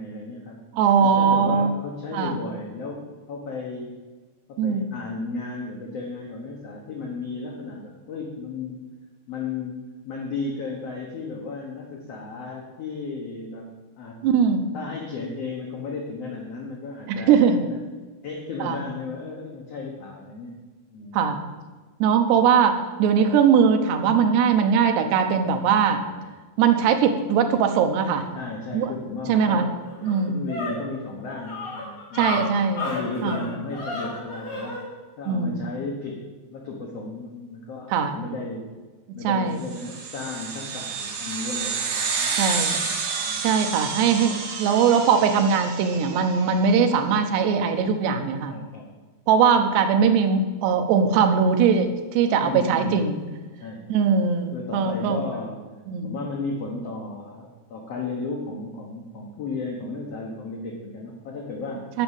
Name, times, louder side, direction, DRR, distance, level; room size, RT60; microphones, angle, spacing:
voice 1, 0.0-0.6 1.0-3.9 4.5-8.8 9.3-14.2 14.7-17.8 18.2-20.6 20.9-21.3 25.9-26.3 28.3-29.8 30.3-32.5 32.8-36.2 36.5-38.7 39.1-41.9 42.2-42.9 43.2-43.4 47.9-48.9 52.4-53.0 53.6-53.9 54.5-55.6 56.0-62.0, left 3 dB, 65° left, -1 dB, 1.5 m, -34 dB
voice 2, 0.7-1.7 2.1-2.3 4.6-4.9 14.2-14.6 17.1-17.6 18.6-18.8 21.1-21.4 22.0-26.0 26.6-28.3 28.7-28.9 29.3-29.7 30.0-30.4 32.1-32.9 33.2-33.4 35.3-35.6 37.9-38.1 39.1-39.6 42.4-42.8 43.4-48.5 49.3-53.2 53.9-55.2 55.9-56.1 61.9-62.0, right 6 dB, 85° right, 6 dB, 3.1 m, -20 dB
sound 1, 29.4-29.5 29.8-34.8, left 2 dB, 30° left, 3.9 m, -32 dB
sound 2, 39.7-46.5, right 5 dB, 60° right, 2.8 m, -30 dB
11.0 x 6.0 x 8.9 m, 1.3 s
omnidirectional pair, 4.7 m